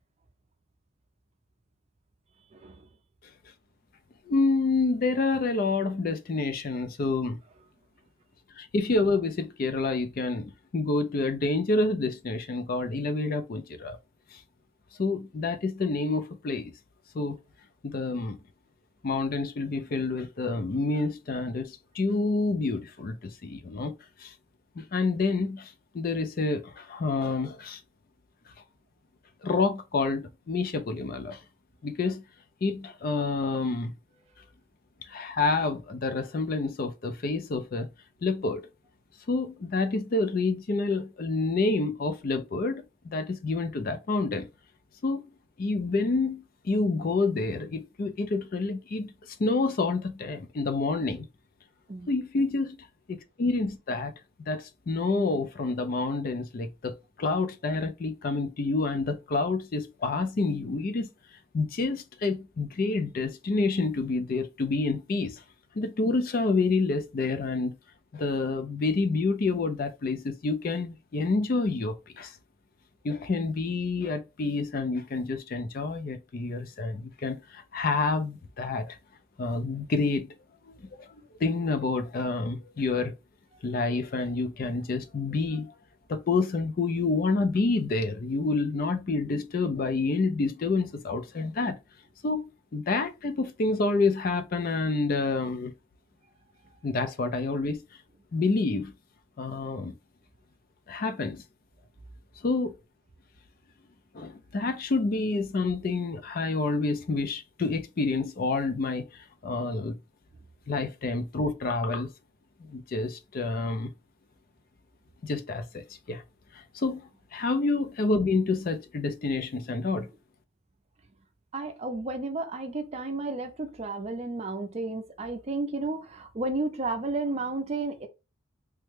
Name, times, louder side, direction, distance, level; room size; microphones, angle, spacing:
voice 1, 2.5-2.9 51.9-52.1 121.5-128.1, right 2 dB, 30° right, 0.4 m, -32 dB
voice 2, 4.3-7.4 8.5-14.0 14.3-14.4 15.0-16.7 17.1-17.4 17.8-18.4 19.0-23.9 24.2-24.3 24.8-27.8 29.4-31.4 31.8-32.2 32.6-33.9 35.0-37.9 38.2-38.7 39.3-42.8 43.1-44.5 45.0-45.2 45.6-51.3 52.1-52.8 53.1-54.1 54.4-61.1 61.5-65.4 65.8-67.8 68.1-72.4 73.0-79.0 79.4-80.3 81.0-81.1 81.4-83.1 83.6-85.7 86.1-91.8 92.2-95.7 96.8-97.8 98.3-98.9 99.4-99.9 100.9-101.4 102.4-102.7 104.1-109.9 110.7-112.1 112.7-113.9 115.2-116.2 116.5-120.1, left 3 dB, 45° left, 0.4 m, -28 dB
3.2 x 2.1 x 3.1 m
head